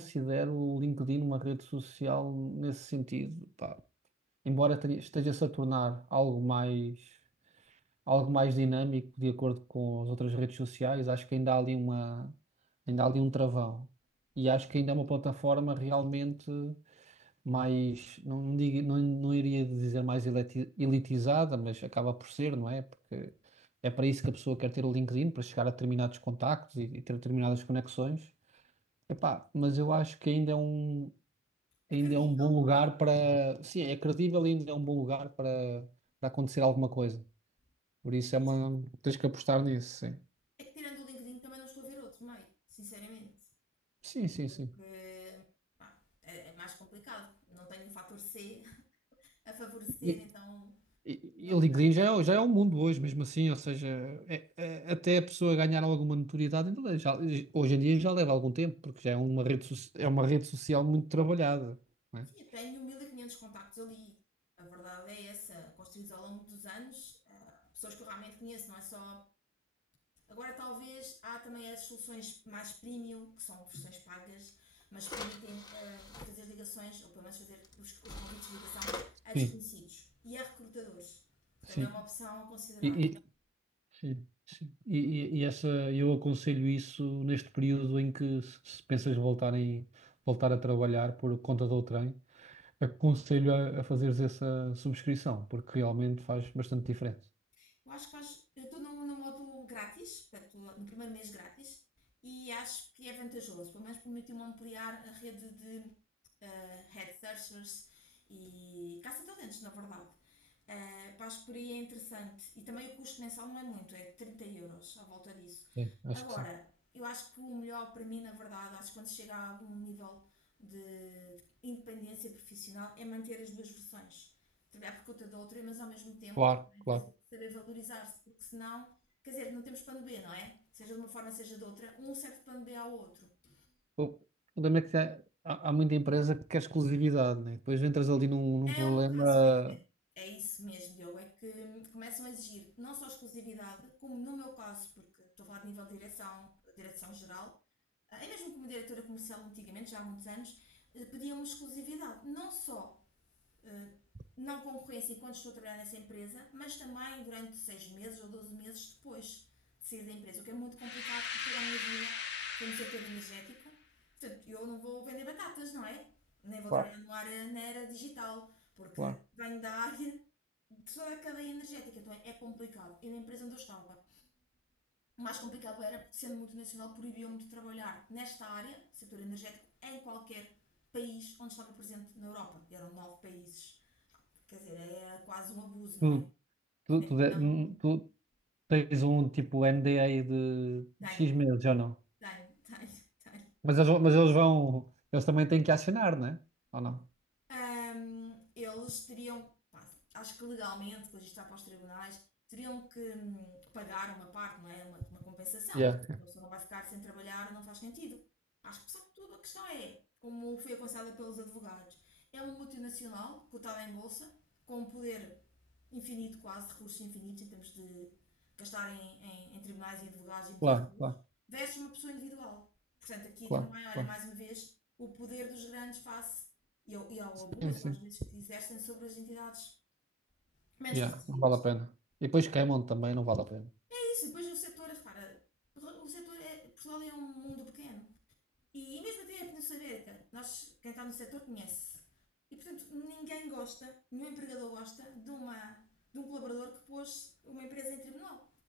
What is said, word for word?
considero o LinkedIn uma rede social nesse sentido. Pá, embora te- esteja-se a tornar algo mais, algo mais dinâmico de acordo com as outras redes sociais, acho que ainda há ali uma, ainda há ali um travão. E acho que ainda é uma plataforma realmente mais, não, não, digo- não, não iria dizer mais eliti- elitizada, mas acaba por ser, não é? Porque é para isso que a pessoa quer ter o LinkedIn, para chegar a determinados contactos e, e ter determinadas conexões. Epá, mas eu acho que ainda é um, ainda é um bom Credível, não é? lugar para. Sim, é credível e ainda é um bom lugar para, para acontecer alguma coisa. Por isso é uma. Tens que apostar nisso, sim. É que tirando o LinkedIn também não estou a ver outro meio, sinceramente. Sim, sim, sim. Porque pá, é, é mais complicado. Não tenho um fator C a favorecer, E, então e, e o não LinkedIn já tenho. é, já é o mundo hoje, mesmo assim, ou seja, é- é- até a pessoa ganhar alguma notoriedade, ainda le- já, hoje em dia já leva algum tempo, porque já é uma rede, so- é uma rede social muito trabalhada, não é? Sim, eu tenho mil e quinhentos contactos ali. A verdade é essa, construídos ao longo dos anos, ah, pessoas que eu realmente conheço, não é só. Agora, talvez há também as soluções mais premium, que são versões pagas, mas permitem ah, fazer ligações, ou pelo menos fazer os convites de ligação a Sim, desconhecidos e a recrutadores. Também é uma sim. opção a considerar. E, sim, sim. E, e- e essa, eu aconselho isso neste período em que se, se pensas voltar, em, voltar a trabalhar por conta do trem, aconselho a, a fazeres essa subscrição, porque realmente faz bastante diferença. Eu acho que faz. Eu estou no, no modo grátis, portanto, no primeiro mês grátis, e acho que é vantajoso. Pelo menos permitiu-me ampliar a rede de eh, head searchers e caça-talentos, na verdade. Eh, acho que por aí é interessante. E também o custo mensal não é muito, é trinta euros à volta disso. Sim, acho que sim. Agora, eu acho que o melhor para mim, na verdade, acho que quando chega a algum nível de independência profissional, é manter as duas versões. Trabalhar por conta da outra, mas ao mesmo tempo Claro, também claro. saber valorizar-se, porque senão, quer dizer, não temos plano B, não é? Seja de uma forma, seja de outra, um serve de plano B ao outro. O problema é que há, há há muita empresa que quer exclusividade, né? Depois entras ali num, num É o caso, problema. é, é isso mesmo, Diogo, é que começam a exigir não só exclusividade, como no meu caso, porque estou a falar de nível de direção, direção geral, é mesmo como diretora comercial antigamente, já há muitos anos, eh, pediam-me exclusividade, não só eh, não concorrência enquanto estou a trabalhar nessa empresa, mas também durante seis meses ou doze meses depois de sair da empresa, o que é muito complicado porque toda a minha vida foi no setor energético. Portanto, eu não vou vender batatas, não é? Nem vou trabalhar Claro, numa área, na era digital, porque claro. venho da área de toda a cadeia energética, então é complicado. E na empresa onde eu estava, o mais complicado era porque, sendo multinacional, proibiam-me de trabalhar nesta área, setor energético, em qualquer país onde estava presente na Europa. E eram nove países. Quer dizer, era quase um abuso, não é? Tu, tu, tu, de- Então, hum, tu tens um tipo N D A de, de tenho, X meses, já não? tenho, tenho, tenho. Mas eles, mas eles vão. Eles também têm que assinar, né? Ou não? Ahm, eles teriam, pá, acho que legalmente, depois isto está para os tribunais, teriam que hum, pagar uma parte, não é? Uma, uma compensação, porque Yeah. a pessoa não vai ficar sem trabalhar, não faz sentido. Acho que só que tudo a questão é, como foi aconselhada pelos advogados, é uma multinacional cotada em bolsa, com um poder infinito, quase recursos infinitos em termos de gastar em, em- em tribunais e advogados e meter Claro, recursos, claro, versus uma pessoa individual. Portanto, aqui claro, também, olha, claro. mais uma vez, o poder dos grandes face e ao, e ao Sim, abuso, às sim. vezes, que exercem sobre as entidades menos Yeah, não vale a favorecidas. pena. E depois queimam também, não vale a pena. É isso, e depois o setor, repara, o setor é, Portugal é um mundo pequeno. E, e mesmo até a Península Ibérica, nós, quem está no setor conhece. E portanto, ninguém gosta, nenhum empregador gosta de, uma, de um colaborador que pôs uma empresa em tribunal.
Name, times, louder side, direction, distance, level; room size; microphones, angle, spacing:
voice 1, 0.0-3.8 4.5-7.0 8.1-12.3 12.9-13.9 14.4-16.8 17.5-22.8 23.1-23.3 23.8-28.2 29.1-31.1 31.9-35.9 36.2-37.2 38.0-40.2 44.0-44.7 50.0-50.2 51.1-61.8 62.1-62.3 79.3-79.5 81.8-81.9 82.8-83.1 84.0-84.2 84.5-89.8 90.3-92.1 92.4-97.2 115.8-116.2 126.4-127.0 134.0-134.2 134.6-139.8 166.7-166.8 169.0-169.2 186.0-186.3 186.9-188.0 188.7-190.9 191.2-192.0 193.6-194.8 195.1-196.4 196.7-197.0 205.7-206.0 220.6-221.1 223.5-223.7 224.0-224.1 227.6-228.0 230.9-231.9 232.2-233.7, right 3 dB, 35° right, 0.6 m, -30 dB
voice 2, 31.9-32.8 38.3-38.5 40.6-43.3 44.5-45.4 45.8-48.8 49.2-50.8 51.4-52.1 62.3-64.1 64.6-69.2 70.3-81.2 81.7-83.0 97.6-101.8 102.2-105.9 106.4-124.3 124.7-126.5 126.7-128.1 128.4-128.9 129.2-133.6 138.7-139.7 140.2-147.5 148.1-153.0 153.6-154.0 154.4-159.4 159.8-163.8 164.2-166.1 166.4-170.2 170.7-174.3 175.2-180.5 180.9-184.2 184.5-186.2 187.0-187.8 191.0-191.2 192.2-193.5 197.5-202.2 202.5-208.2 208.6-210.0 210.2-214.3 214.7-215.4 215.9-218.1 218.6-221.0 221.5-222.7 223.0-224.7 225.0-226.4 226.9-229.7 230.8-231.4 233.9-235.4 235.8-238.2 238.7-242.0 242.5-248.5, left 2 dB, 40° left, 2.7 m, -46 dB
sound 1, 74.5-74.6 75.0-76.3 77.6-77.7 78.0-79.1, left 2 dB, 20° left, 1.7 m, -44 dB
sound 2, 160.8-163.6, left 7 dB, 60° left, 2.4 m, -39 dB
22.5 x 8.3 x 2.9 m
head